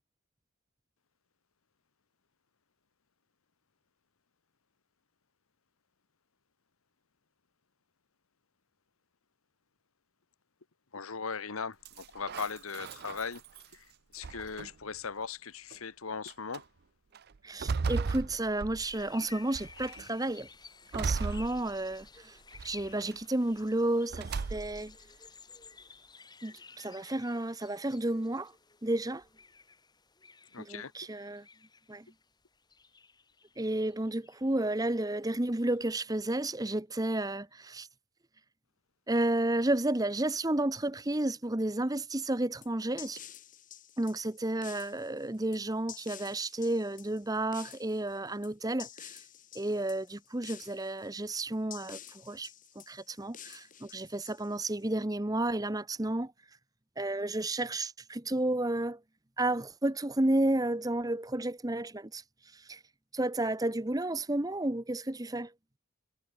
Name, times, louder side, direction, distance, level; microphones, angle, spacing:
voice 1, 10.9-13.4 13.7-16.6 30.5-30.9, left 5 dB, 75° left, 1.2 m, -39 dB
sound 1, 11.8-13.7 14.2-15.0 15.7-15.8 16.3-16.6 17.1-19.1 19.5-20.1 20.9-22.1 22.5-23.1 24.1-24.9, right 4 dB, 45° right, 0.4 m, -36 dB
voice 2, 17.4-20.5 20.9-22.4 22.6-24.9 26.4-28.5 28.8-29.2 30.6-31.4 31.9-32.0 33.6-37.9 39.1-43.2 44.0-49.2 49.5-52.0 52.3-52.5 52.9-56.3 57.0-59.0 59.4-62.2 62.5-62.8 63.1-65.5, right 1 dB, 15° right, 0.8 m, -32 dB
sound 2, 18.8-35.8, left 5 dB, 20° left, 2.9 m, -55 dB
sound 3, 42.6-54.8, left 10 dB, 35° left, 5.1 m, -50 dB
head